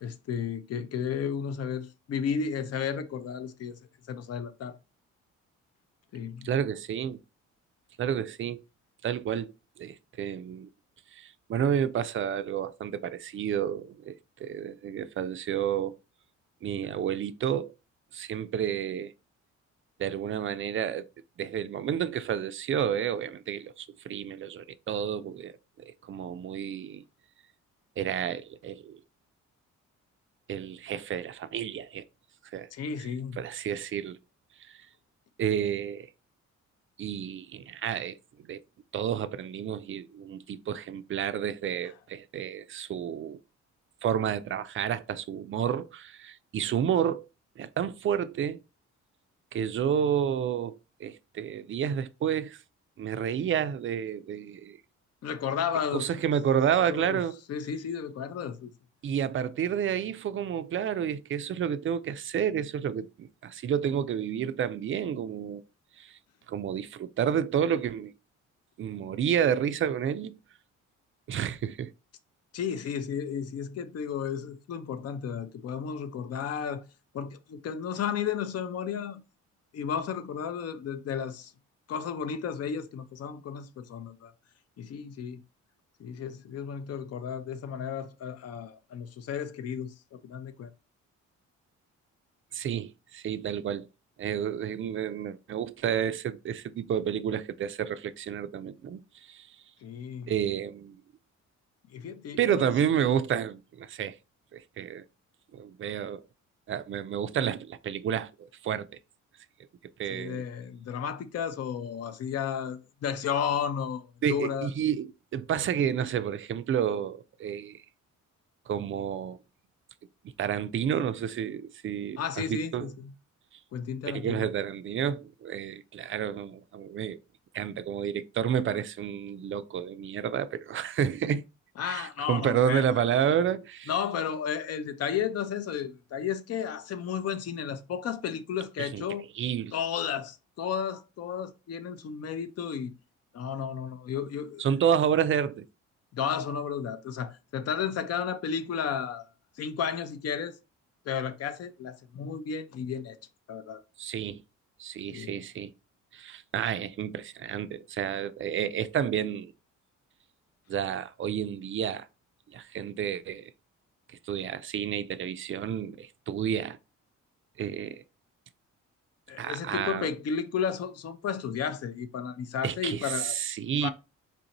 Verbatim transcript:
este, que, que debe uno saber vivir y saber recordar a los que ya se, se nos adelantaron. Sí. Claro que sí, claro que sí, tal cual. Este, bueno, a mí me pasa algo bastante parecido. Este, desde que falleció mi abuelito, siempre, de alguna manera, desde el momento en que falleció, eh, obviamente que lo sufrí, me lo lloré todo, porque es como muy... Era el, el, el jefe de la familia, digamos, o sea, sí, sí. Por así decirlo. Eh, y, y nada, de, de, todos aprendimos y un tipo ejemplar desde, desde su forma de trabajar hasta su humor. Y su humor era tan fuerte que yo, este, días después, me reía de, de, Recordaba de cosas que me acordaba, claro. Sí, sí, sí, recuerdas. Y a partir de ahí fue como, claro, y es que eso es lo que tengo que hacer, eso es lo que, así lo tengo que vivir también, como, como disfrutar de todo lo que me moría de risa con él. Sí, sí, sí, sí, es que te digo, es, es lo importante, ¿verdad? Que podamos recordar, porque, porque no se van a ir de nuestra memoria y vamos a recordar de, de, de las cosas bonitas, bellas que nos pasaron con esas personas, ¿verdad? Y sí, sí, sí, sí, es, sí es bonito recordar de esa manera a, a, a nuestros seres queridos, al final de cuentas. Sí, sí, tal cual. Eh, me, me gusta ese, ese tipo de películas que te hace reflexionar también, ¿no? Sí. Eh, y fíjate, pero también me gusta, no sé, este, veo, me, me gustan las, las películas fuertes. Que te... sí, de, dramáticas o así ya de acción o de, y pasa que, no sé, por ejemplo, eh, como Tarantino, no sé si... si ah, sí, sí, sí. Películas de Tarantino, eh, claro, no, a mí me encanta. Como director me parece un loco de mierda, pero... Ah, no, con no, perdón no, de la palabra. No, pero eh, el detalle no es eso, el detalle es que hace muy buen cine. Las pocas películas que ha hecho, increíble. todas, todas, todas tienen su mérito y no, no, no, no. Yo, yo, son todas obras de arte. Todas son obras de arte. O sea, se trata de sacar una película cinco años si quieres, pero lo que hace, la hace muy bien y bien hecho, la verdad. Sí, sí, sí, sí. Ah, es impresionante. O sea, es también... Ya hoy en día la gente que, que estudia cine y televisión estudia eh, ese a, tipo de películas son, son para estudiarse y para analizarse es que y para, sí. para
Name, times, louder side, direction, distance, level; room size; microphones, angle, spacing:
voice 1, 0.0-3.8 4.1-4.8 6.1-6.5 32.7-33.4 55.2-56.1 56.9-57.2 57.5-58.7 72.5-76.9 77.1-79.2 79.7-81.5 81.9-84.3 84.8-85.4 86.0-90.7 99.8-100.3 101.9-102.7 110.1-114.7 122.2-123.1 123.7-124.5 131.8-132.8 133.9-139.2 139.7-142.9 143.3-144.6 146.1-149.2 149.6-150.6 151.1-153.2 153.5-153.8 155.1-155.3 169.3-173.3 173.8-173.9, left 7 dB, 55° left, 0.6 m, -33 dB
voice 2, 6.4-7.2 8.0-8.6 9.0-9.5 9.8-10.7 11.1-16.0 16.6-17.7 18.1-19.1 20.0-21.1 21.4-27.0 28.0-29.0 30.5-32.0 32.5-32.7 33.4-34.2 34.7-34.8 35.4-36.1 37.0-38.2 38.5-38.6 38.9-43.4 44.0-47.3 47.6-48.6 49.5-52.6 53.0-54.8 55.9-57.4 59.0-65.6 66.0-66.1 66.5-68.1 68.8-70.4 71.3-71.9 92.5-93.9 94.2-99.5 100.3-101.0 102.4-104.2 104.5-105.0 105.5-106.2 106.7-109.0 110.0-110.4 114.2-117.8 118.7-119.4 120.4-122.9 124.0-127.2 127.5-131.4 131.8-133.9 138.8-139.1 139.4-139.7 144.6-145.7 154.0-154.4 154.8-155.7 156.1-159.5 160.7-162.1 162.5-163.5 164.2-166.8 167.6-168.0 169.4-170.1 172.6-173.9, right 9 dB, 45° right, 0.4 m, -30 dB
4.3 x 2.6 x 2.9 m
cardioid pair, 90°, 30 cm